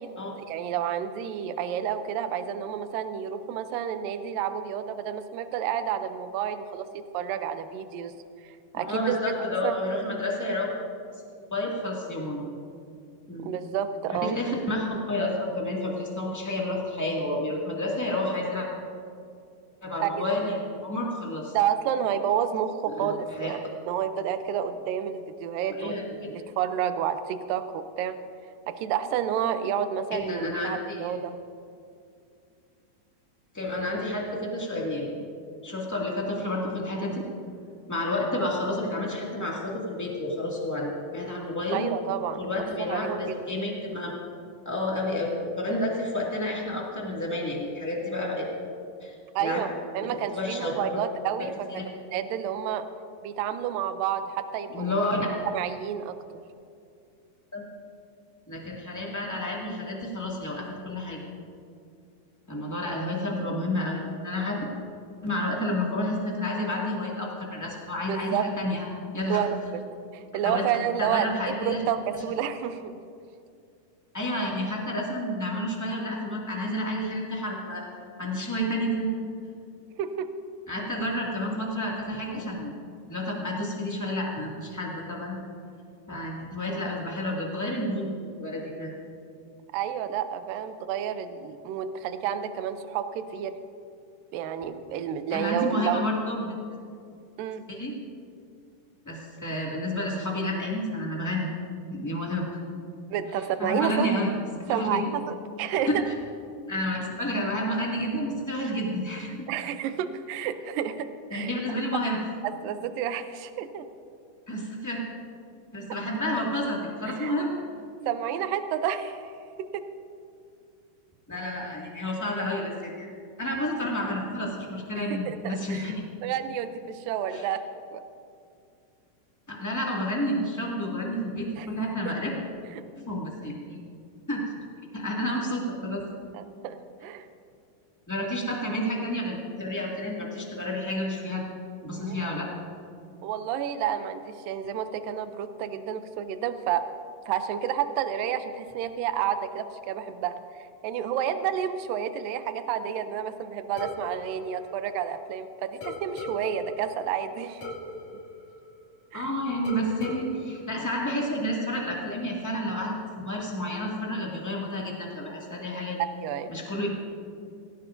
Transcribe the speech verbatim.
آه. يعني لو عندي عيال أو كده هابقى عايزة إن هُم مثلًا يروحوا مثلًا النادي يلعبوا رياضة، بدل مثلًا ما يفضل قاعد على الموبايل وخلاص يتفرّج على videos أكيد آه بالذات بالضبط، اللي هو مثلًا هيروح مدرسة يقعد يمسك الموبايل خلاص يومه. إمم. بالضبط آه. دماغه موبايل أصلًا كمان، فبيحس إن هو ما فيش حاجة يعملوها في الحياة، هو بيروح مدرسة يروّح عايز يلعب على أيوه. الموبايل يعمل homework ده خلّص. أصلًا هيبوّظ مُخّه آآ خالص يعني، إن هو يفضل قاعد كده قدّام الفيديوهات جدًا. ويتفرّج وعلى التيك توك وبتاع، أكيد أحسن إن هو يقعد مثلًا جدًا أنا يمارس عندي رياضة. طيب أنا عندي حد كده شوية شُفته قبل كده طفل برضه في الحتّة دي، مع الوقت بقى خلاص ما بيتعاملش حتى مع أخواته في البيت، هو خلاص هو قاعد على الموبايل أيوه طول طبعًا، الوقت أثّر بيلعب عليهم لازم جدًا. gaming مع آه أوي، أوي، وكمان دلوقتي في وقتنا إحنا أكتر من زمان يعني الحاجات دي بقى بقت أيوه، بالعكس زمان ما بقت كانش في وحشة موبايلات أوي، وحاجات فكان كتير. الولاد اللي هُم بيتعاملوا مع بعض حتى يبقوا اللي هو ممكن يبقوا لأ اجتماعيين أكتر. لكن حاليًا بقى الألعاب والحاجات دي خلاص هي وقفت كل حاجة. الموضوع لأ دلوقتي بقى بتبقى مهمة أوي، أنا حتى مع الوقت لمّا باكبر باحس إن أنا كان عايزة يبقى عندي هوايات أكتر من الرسم، اللي هو عايزة عايزة حاجة بالضبط، تانية يالّا وأنا برضه، اللي هو فعلًا اللي هو أجرّب حاجات كبروا جديدة أنت وكسولة. أيوه يعني حتى الرسم بنعمله شوية ونلاقي في الوقت أنا عايزة ألاقي أي حاجة تحرك بقى، ما عنديش هواية تانية. قعدت أجرّب كمان فترة كذا حاجة عشان اللي هو طَب أدوس في دي شوية لأ ما فيش حد طبعًا، فكانت هوايات لأ بتبقى حلوة بتغيّر الmood بتبقى لذيذة. أيوه لأ فعلًا بتغيّر الmood تخلّيكِ عندِك كمان صحاب كتير، يعني الم أنا يعني عندي لو موهبة لو برضه إمم. بالنسبة لي بس بالنسبة لصحابي لأ يعني مثلًا أنا باغني، دي موهبة. ب طَب باحب سمّعينا أغني صوتِك، أوي بس صوتي وحش سمّعينا جدًا. صوتِك. أنا عكسِك باقول لِك أنا باحب أغني جدًا بس صوتي وحش جدًا. يعني دي بالنسبة لي موهبة. أصل صوتي وحش. صوتي وحش بس باحبها واتبسط خلاص موهبة. سمّعينا حتّة طيب. لا، لا، لأ، يعني هو صعب أوي بس يعني أنا هاتبسط وأنا باعملها خلاص مش مشكلة إن الناس شايفاني. غنّي وأنتِ في الشاور ده آخرِك بقى. لا، لأ، وباغني في الشغل وباغني في البيت وفي كل حتة أنا باقرفهم بس يعني أنا مبسوطة خلاص. ما جرّبتيش طَب تعملي حاجة تانية غير التمرين أو كده ما جرّبتيش تجرّبي حاجة وتشوفيها هتتبسطي فيها والّا لأ؟ والله لأ ما عنديش يعني زي ما قُلت لِك أنا بروتة جدًا وكسولة جدًا، ف فعشان كده حتى القراية عشان تحسّي إن هي فيها قعدة كده فعشان كده باحبها، يعني هوايات بقى اللي هي مش هوايات اللي هي حاجات عادية إن أنا مثلًا باحب أقعد أسمع أغاني، أتفرّج على أفلام، فدي تحسّي إن هي مش هواية ده كسل عادي. آه يعني بس يعني لأ ساعات باحس الناس بتتفرّج على أفلام يعني فعلًا لو قعدت في vibes معيّنة تتفرّج بيغيّر مودها جدًا، فباحسها دي حاجة أيوه، أيوه. مش كلّه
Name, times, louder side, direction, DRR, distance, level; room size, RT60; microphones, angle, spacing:
voice 1, 0.0-6.9 7.1-8.1 8.7-9.3 9.6-9.9 13.4-14.3 20.0-20.1 21.5-25.9 26.6-28.2 28.7-31.4 41.7-42.4 42.9-43.2 49.4-49.7 49.9-51.5 52.1-52.9 53.2-54.9 55.4-56.4 68.1-68.4 69.3-69.8 70.1-72.9 80.0-80.3 89.7-93.5 94.3-96.1 97.4-97.6 103.1-104.1 104.7-106.0 109.5-111.5 112.6-113.9 117.1-117.3 118.1-119.3 119.6-119.9 125.1-125.2 125.4-125.9 126.2-127.6 127.9-128.0 131.6-131.7 136.3-136.8 137.0-137.3 141.9-142.2 143.2-146.8 147.3-150.4 150.8-157.7 159.1-159.3 166.2-166.5, right 9 dB, 80° right, 10 dB, 2.3 m, -30 dB
voice 2, 8.7-10.7 11.5-12.4 13.3-13.5 14.2-18.7 19.8-21.5 22.9-23.5 25.7-26.3 30.1-31.2 33.5-35.1 35.6-37.2 37.9-41.9 42.4-44.2 44.6-48.5 49.0-49.6 50.0-51.0 51.4-51.8 54.7-55.3 57.5-57.6 58.5-61.2 62.5-64.6 65.2-68.9 69.1-69.5 70.4-70.7 71.0-71.8 72.1-72.2 74.1-77.9 78.2-79.2 80.7-82.7 83.1-85.4 86.1-88.1 88.4-88.9 95.3-96.5 97.7-97.9 99.0-101.5 101.9-102.6 103.3-104.3 104.7-105.0 105.9-106.0 106.7-109.5 111.3-112.2 114.5-115.0 115.7-117.5 121.3-123.1 123.4-126.0 127.3-127.5 129.5-132.3 133.1-133.8 134.3-134.4 134.9-136.0 138.1-141.4 141.8-142.5 159.1-166.0 166.5-166.9, left 1 dB, 10° left, -3 dB, 1.2 m, -30 dB
sound 1, 153.8-155.4 155.8-159.2 159.7-161.6, left 1 dB, 55° left, 3.3 m, -40 dB
17.5 x 17.0 x 2.6 m, 2.4 s
omnidirectional pair, 4.0 m